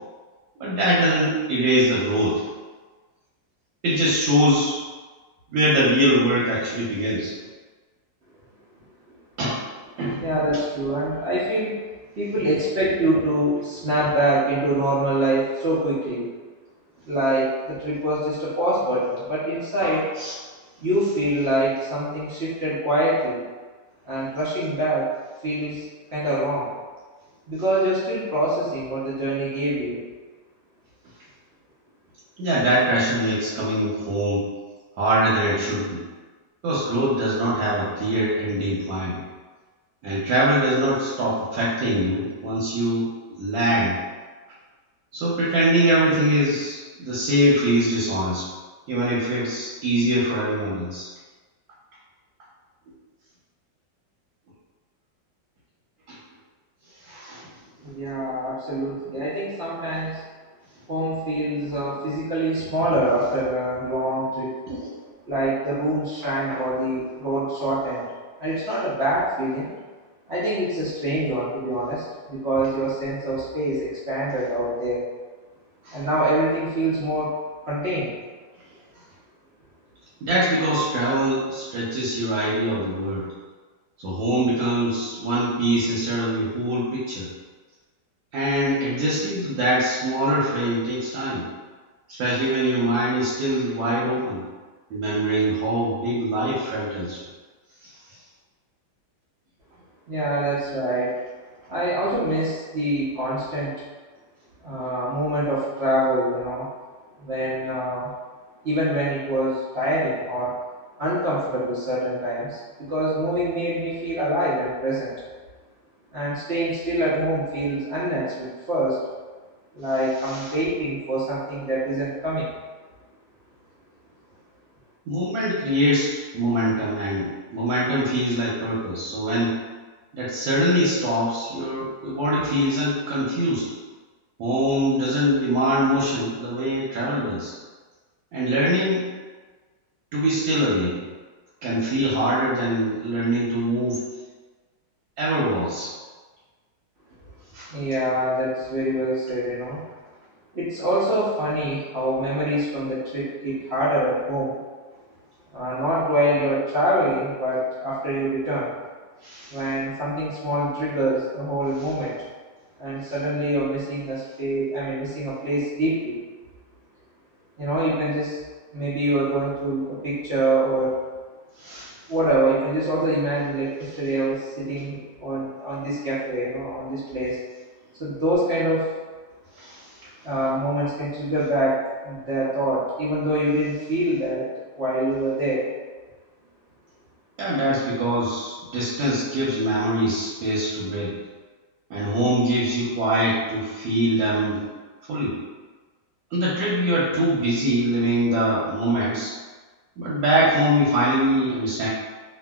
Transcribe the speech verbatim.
But that doesn't erase the growth. It just shows where the real work actually begins. Yeah, that's true. And I feel people expect you to snap back into normal life so quickly. Like the trip was just a pause button. But inside, you feel like something shifted quietly, and rushing back feels kinda wrong because you're still processing what the journey gave you. Yeah, that pressure makes coming home harder than it should be. Because growth does not have a clear ending point. And travel does not stop affecting you once you land. So pretending everything is the same feels dishonest, even if it's easier for everyone else. Yeah, absolutely. I think sometimes home feels uh, physically smaller after a long trip, like the rooms shrank or the road shortened. And it's not a bad feeling. I think it's a strange one, to be honest, because your sense of space expanded out there, and now everything feels more contained. That's because travel stretches your idea of the world. So home becomes one piece instead of the whole picture. And adjusting to that smaller frame takes time, especially when your mind is still wide open, remembering how big life felt elsewhere. Yeah, that's right. I also miss the constant uh, movement of travel, you know, when uh, even when it was tiring or uncomfortable certain times, because moving made me feel alive and present, and staying still at home feels unnatural at first, like I'm waiting for something that isn't coming. Movement creates momentum, and momentum feels like purpose. So when that suddenly stops, your, your body feels un- confused. Home doesn't demand motion the way travel does. And learning to be still again can feel harder than learning to move ever was. Yeah, that's very well said, you know. It's also funny how memories from the trip hit harder at home, uh, not while you're traveling, but after you return, when something small triggers the whole moment, and suddenly you're missing a space, I mean, missing a place deeply. You know, you can just, maybe you are going through a picture or whatever. You can just also imagine, like, yesterday I was sitting on on this cafe, you know, on this place. So those kind of uh, moments can trigger back their thought, even though you didn't feel that while you were there. Yeah, that's because distance gives memories space to breathe, and home gives you quiet to feel them fully. On the trip, you are too busy living the moments, but back home, you finally understand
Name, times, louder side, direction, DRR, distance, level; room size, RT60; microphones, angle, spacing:
voice 1, 0.6-2.4 3.8-4.8 5.5-7.3 9.4-9.6 10.0-10.2 20.2-20.3 32.4-34.5 35.0-36.0 36.6-39.2 40.0-43.1 43.4-43.9 45.1-48.5 48.9-51.1 57.1-57.4 64.7-64.9 66.5-66.6 75.9-76.0 80.2-83.3 84.0-87.3 88.3-91.4 92.1-94.4 94.9-97.2 125.1-129.5 130.1-133.6 134.4-137.5 138.3-139.1 140.1-141.0 141.6-144.0 145.2-145.9 147.5-147.7 159.2-159.5 171.6-171.9 179.6-179.8 187.4-191.1 191.9-194.6 195.1-195.3 196.3-199.3 200.0-201.9, right 1 dB, 85° right, -7 dB, 1.4 m, -23 dB
voice 2, 10.2-11.7 12.2-16.3 17.1-20.1 20.8-23.4 24.0-25.1 25.4-25.8 26.1-26.7 27.5-30.0 57.8-60.2 60.9-64.5 65.3-68.0 68.4-69.7 70.3-75.0 75.9-77.3 77.6-78.1 100.1-101.2 101.7-103.7 104.6-106.7 107.2-108.1 108.6-110.5 111.0-115.1 116.1-119.0 119.7-122.5 147.7-149.8 150.5-154.6 155.5-158.7 159.5-162.1 162.8-166.2 167.6-168.4 168.7-171.0 172.1-177.4 178.0-178.9 180.2-181.8 182.0-184.5 184.8-185.6, right 1 dB, 65° right, -10 dB, 0.6 m, -25 dB
2.7 x 2.7 x 2.2 m, 1.3 s
omnidirectional pair, 2.0 m